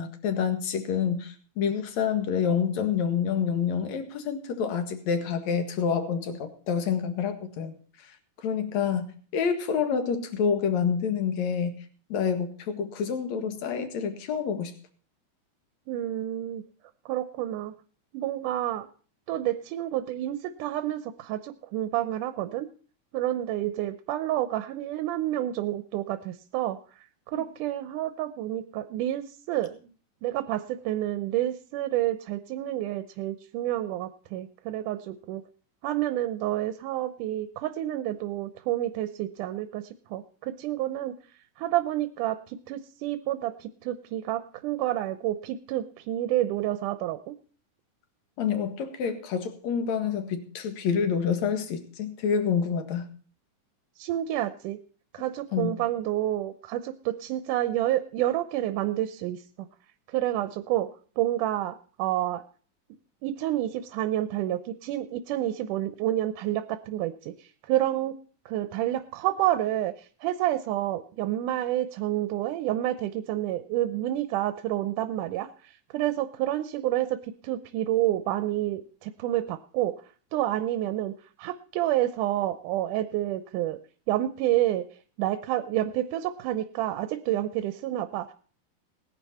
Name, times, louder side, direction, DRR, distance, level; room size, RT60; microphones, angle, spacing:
voice 1, 0.0-8.1 8.4-11.7 12.1-14.7 27.3-27.4 48.4-53.1 55.5-55.8, left 7 dB, 65° left, 7 dB, 2.9 m, -28 dB
voice 2, 15.9-16.6 17.1-17.7 18.1-18.9 19.3-22.7 23.1-29.9 30.2-35.4 35.8-41.1 41.6-47.3 54.0-54.8 55.1-59.7 60.1-60.9 61.2-62.4 63.2-68.2 68.5-80.0 80.3-81.1 81.4-83.8 84.1-84.8 85.2-88.3, right 13 dB, 90° right, 11 dB, 2.3 m, -29 dB
18.5 x 10.5 x 4.2 m, 0.41 s
omnidirectional pair, 3.5 m